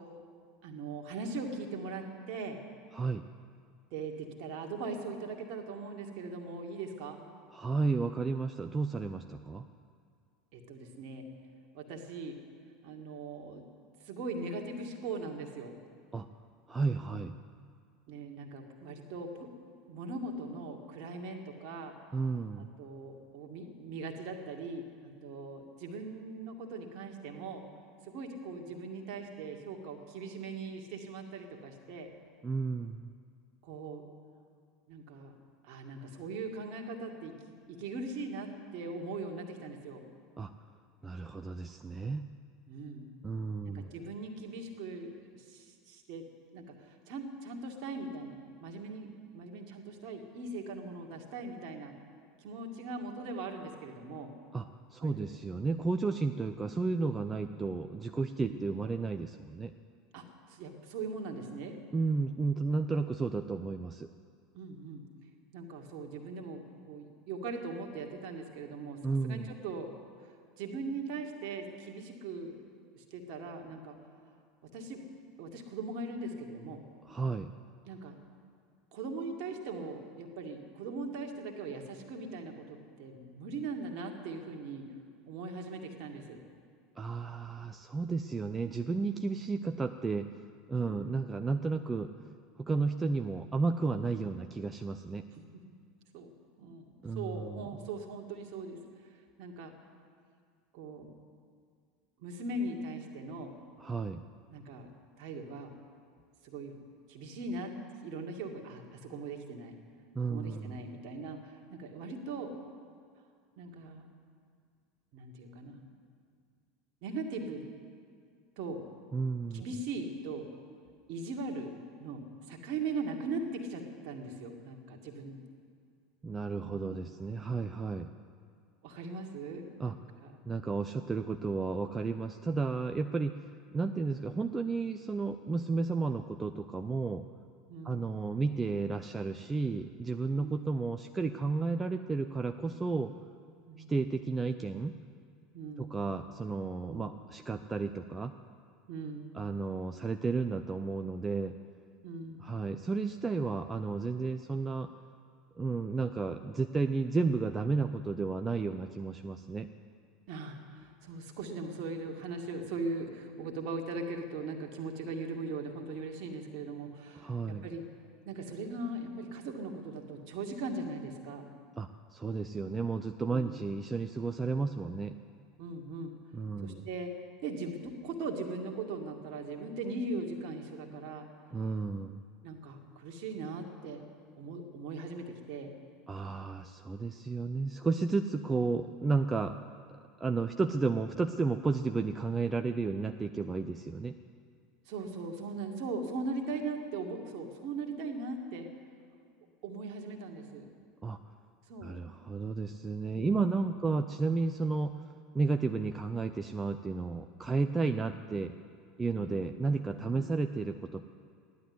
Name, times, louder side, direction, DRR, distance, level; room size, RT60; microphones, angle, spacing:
voice 1, 0.6-2.6 3.9-7.2 10.5-11.3 11.7-12.4 12.8-13.7 14.0-15.7 18.1-19.5 19.9-21.9 22.6-27.6 28.0-32.1 33.6-34.0 34.9-35.3 35.6-40.0 42.7-43.1 43.7-46.3 46.5-51.9 52.4-54.3 55.0-55.3 58.4-58.6 60.1-61.8 64.5-65.1 65.5-69.9 70.6-72.6 72.9-74.0 74.7-75.0 75.4-76.8 77.9-78.2 78.9-84.9 85.3-86.4 90.9-91.1 95.3-95.6 96.1-96.3 96.6-98.8 99.4-99.7 100.7-101.1 102.2-103.5 104.5-104.9 105.2-105.7 106.4-106.8 107.1-107.8 108.0-109.7 110.3-112.5 113.6-114.1 115.1-115.8 117.0-117.6 118.6-118.8 119.5-120.5 121.1-121.7 122.0-125.4 126.6-127.0 128.8-130.3 137.7-138.0 140.4-140.7 143.7-143.9 145.5-145.9 146.9-147.1 148.9-149.3 152.0-152.4 160.3-167.8 168.3-171.4 173.3-173.6 175.6-176.2 176.6-177.1 177.4-181.3 182.4-184.0 184.4-185.7 194.9-198.7 199.6-200.6 201.7-202.0 203.1-203.9 209.2-209.4 210.1-210.3, right 3 dB, 50° right, 1 dB, 2.2 m, -40 dB
voice 2, 2.9-3.2 7.5-9.7 16.1-16.3 16.7-17.4 22.1-22.7 32.4-33.1 40.4-40.5 41.0-42.3 43.2-43.9 54.5-59.7 61.9-64.1 69.0-69.5 77.0-77.5 87.0-90.3 90.7-92.1 92.6-95.2 97.0-97.8 103.8-104.2 110.1-110.8 119.1-119.6 126.2-128.1 129.8-130.0 130.5-133.4 133.7-137.2 137.8-143.1 143.9-144.9 145.8-148.3 149.3-151.6 152.4-154.9 155.6-159.7 167.2-167.6 171.8-175.2 176.3-176.9 181.5-182.2 186.1-189.6 190.2-194.1 201.0-201.2 201.8-205.0 205.3-208.5 209.0-211.0, right 4 dB, 20° right, 7 dB, 0.6 m, -32 dB
15.0 x 11.5 x 8.1 m, 2.2 s
figure-of-eight pair, 75°, 0 cm